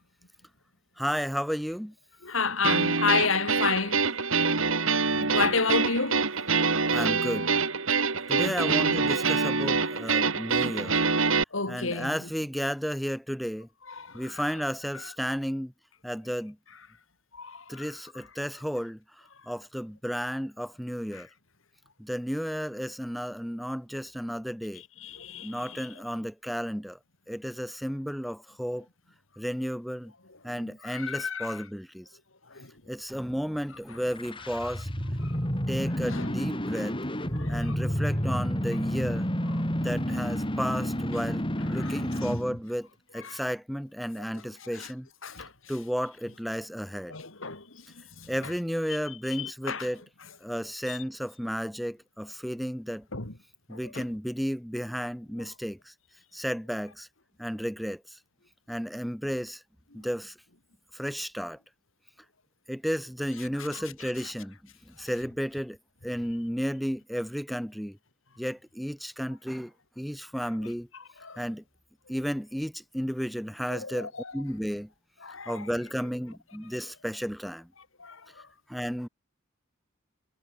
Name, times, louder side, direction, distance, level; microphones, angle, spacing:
voice 1, 1.0-1.9 5.1-5.5 6.9-7.5 8.3-11.0 11.7-13.7 14.1-15.7 16.0-16.6 17.7-21.3 22.0-24.8 25.4-27.0 27.3-28.9 29.4-30.1 30.4-32.1 32.9-34.9 35.7-37.0 37.5-39.3 39.7-42.9 43.1-45.1 45.7-47.2 48.3-50.0 50.4-53.1 53.7-55.9 56.3-57.1 57.4-58.2 58.7-59.6 59.9-60.3 60.9-61.6 62.7-64.6 64.9-65.8 66.0-68.0 68.4-70.9 71.4-71.6 72.1-74.9 75.5-77.7 78.7-79.1, equal, ahead, 2.9 m, -33 dB
voice 2, 2.2-4.0 5.3-6.3 6.7-6.9 8.4-8.9 9.8-9.9 11.5-12.3 13.9-14.4 14.9-15.0 17.3-17.9 21.1-21.2 25.0-25.9 30.6-31.6 32.5-32.7 35.2-35.3 36.1-36.3 37.4-37.7 41.8-42.0 43.2-43.4 44.7-44.9 45.2-45.5 47.1-47.8 48.2-48.5 49.3-49.9 50.9-51.0 53.1-53.3 53.7-54.0 63.6-63.8 71.2-71.4 73.7-74.1 75.2-75.7 78.0-78.5, left 4 dB, 70° left, 3.6 m, -32 dB
sound 1, 2.6-11.4, right 4 dB, 75° right, 3.6 m, -25 dB
sound 2, 34.0-42.6, equal, 25° left, 5.7 m, -30 dB
head